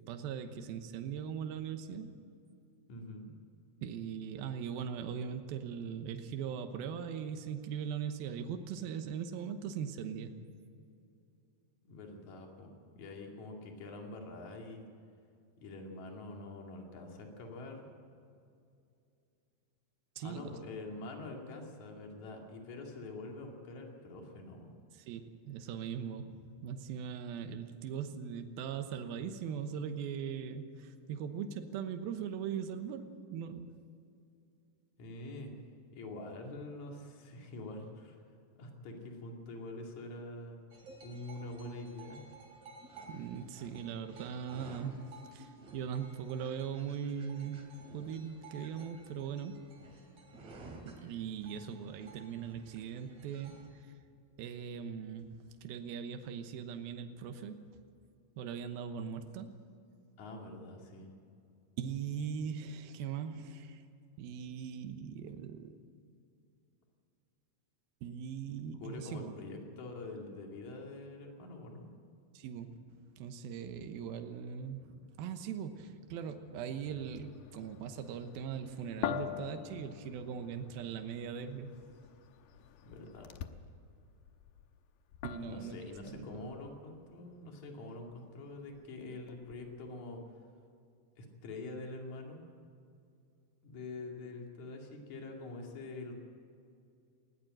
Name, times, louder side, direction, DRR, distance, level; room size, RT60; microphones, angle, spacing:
voice 1, 0.1-2.1 3.8-10.3 20.2-20.4 24.9-33.7 43.1-49.7 50.9-53.9 54.4-57.7 58.4-59.6 61.8-63.8 64.2-65.7 68.0-69.4 72.3-72.7 73.2-81.7 85.2-85.8 86.1-86.4, right 7 dB, 80° right, 7 dB, 2.9 m, -40 dB
voice 2, 2.9-3.3 11.9-14.8 15.6-17.9 20.2-24.7 35.0-35.5 35.9-38.2 38.6-40.6 41.0-42.2 60.2-61.1 68.5-71.9 82.8-83.5 85.4-90.2 91.2-92.4 93.6-96.1, left 2 dB, 55° left, 1 dB, 3.6 m, -45 dB
sound 1, 40.7-53.7, right 2 dB, 50° right, 4.0 m, -54 dB
sound 2, 76.8-83.7 84.1-89.9, left 10 dB, 75° left, 2.4 m, -46 dB
19.5 x 17.0 x 7.8 m, 2.5 s
omnidirectional pair, 4.3 m